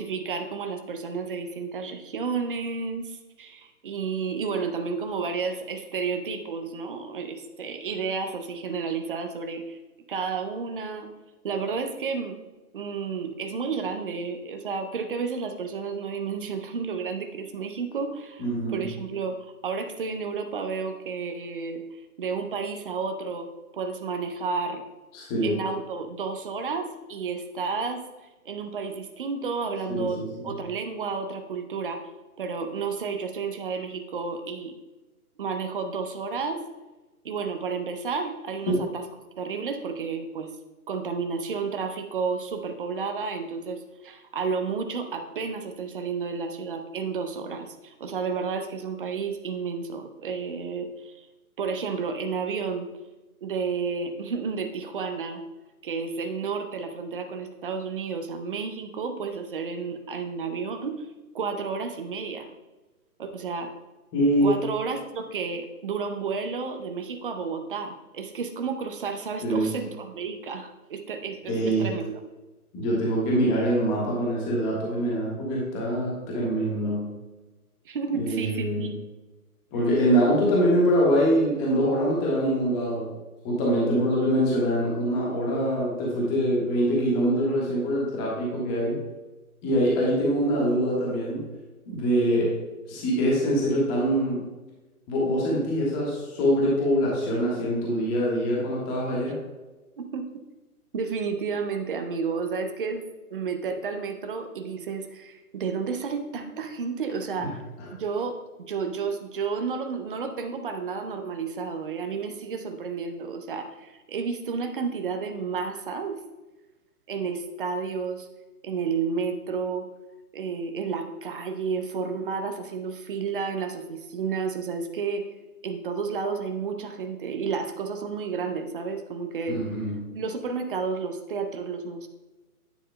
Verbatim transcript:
identificar como las personas de distintas regiones y, y bueno, también como varios estereotipos, ¿no? Este, ideas así generalizadas sobre cada una. La verdad es que mm, es muy grande, o sea, creo que a veces las personas no dimensionan lo grande que es México. Por Ujú. ejemplo, ahora que estoy en Europa veo que de un país a otro puedes manejar en Sí, auto dos horas y estás en un país distinto, sí, sí, hablando otra sí. lengua, otra cultura. Pero no sé, yo estoy en Ciudad de México y manejo dos horas y bueno, para empezar, hay unos atascos terribles porque pues contaminación, tráfico, superpoblada, entonces a lo mucho apenas estoy saliendo de la ciudad en dos horas. O sea, de verdad es que es un país inmenso. Eh, por ejemplo, en avión de, de Tijuana, que es el norte, la frontera con Estados Unidos, a México, puedes hacer en, en avión cuatro horas y media. O sea, cuatro Y horas es lo que dura un vuelo de México a Bogotá. Es que es como cruzar, ¿sabes? Todo sí, Centroamérica. Es, tre- es, es- es eh, tremendo. yo tengo que mirar el mapa con ese dato que me das porque está tremendo. Sí, sí, Eh, sí. Porque en auto también en Paraguay en dos horas no te va a ningún lado. Justamente por lo que mencionaron, una hora te fuiste veinte kilómetros recién por el tráfico que hay. Y ahí, ahí tengo una duda también de si es en serio tan... ¿Vo- ¿Vos, sentís esa sobrepoblación así en tu día a día cuando estabas allá? Definitivamente, amigo. O sea, es que es meterte al metro y dices, ¿de dónde sale tanta gente? O sea, yo, yo, yo, yo no lo, no lo tengo para nada normalizado, ¿eh? A mí me sigue sorprendiendo. O sea, he visto una cantidad de masas en estadios, en el metro, eh, en la calle, formadas haciendo fila en las oficinas, o sea, es que en todos lados hay mucha gente y las cosas son muy grandes, ¿sabes? Como que Ujú. los supermercados, los teatros, los museos.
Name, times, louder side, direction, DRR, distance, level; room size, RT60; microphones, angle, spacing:
voice 1, 0.0-9.8 10.1-11.1 11.4-12.4 12.7-18.5 18.7-24.8 25.4-28.0 28.5-32.1 32.4-34.8 35.4-36.6 37.2-39.0 39.4-40.5 40.9-51.3 51.6-52.9 53.4-55.4 55.8-61.1 61.3-62.5 63.2-63.7 64.4-72.1 77.9-79.0 100.0-100.2 100.9-107.6 107.9-116.2 117.1-118.3 118.6-119.9 120.3-125.3 125.6-129.6 130.1-132.1, right 5 dB, 35° right, 7 dB, 0.7 m, -31 dB
voice 2, 18.4-18.8 25.1-25.6 29.9-30.5 38.7-38.8 64.1-64.6 69.4-69.7 71.5-71.9 72.7-77.1 78.2-78.9 79.7-83.1 83.4-89.0 89.6-91.4 91.9-92.6 92.9-94.5 95.1-99.4 107.8-107.9 129.5-130.0, equal, 15° left, -4 dB, 1.4 m, -24 dB
9.2 x 7.2 x 2.2 m, 1.1 s
figure-of-eight pair, 135°, 45 cm